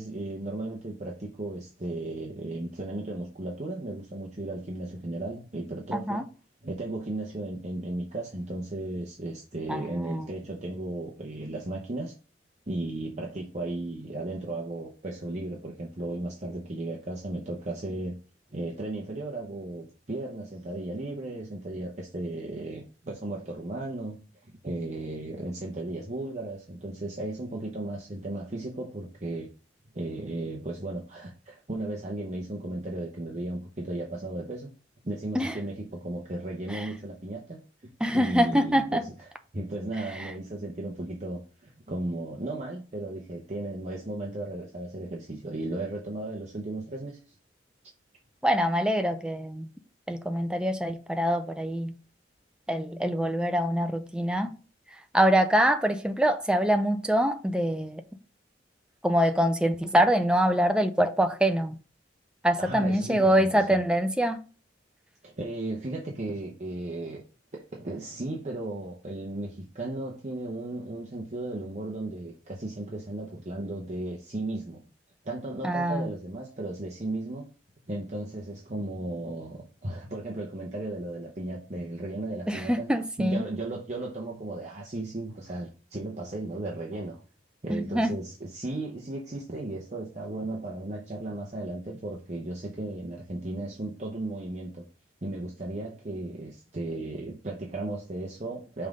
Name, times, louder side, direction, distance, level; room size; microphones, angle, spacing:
voice 1, 0.0-6.2 6.6-12.1 12.7-18.2 18.5-24.2 24.4-29.5 29.9-34.7 35.0-47.3 62.6-63.8 65.2-67.2 67.5-74.8 75.2-77.4 77.9-82.9 83.2-87.2 87.6-94.8 95.2-98.9, right 2 dB, 35° right, 0.9 m, -35 dB
voice 2, 5.9-6.2 9.7-9.8 10.1-10.3 35.3-35.5 36.7-36.9 38.0-39.0 48.4-49.7 50.1-51.9 52.7-54.5 55.1-58.0 59.0-61.8 62.4-64.4 75.6-76.1 82.5-83.4 87.7-88.1, equal, 5° right, 0.5 m, -24 dB
5.6 x 3.6 x 5.3 m
head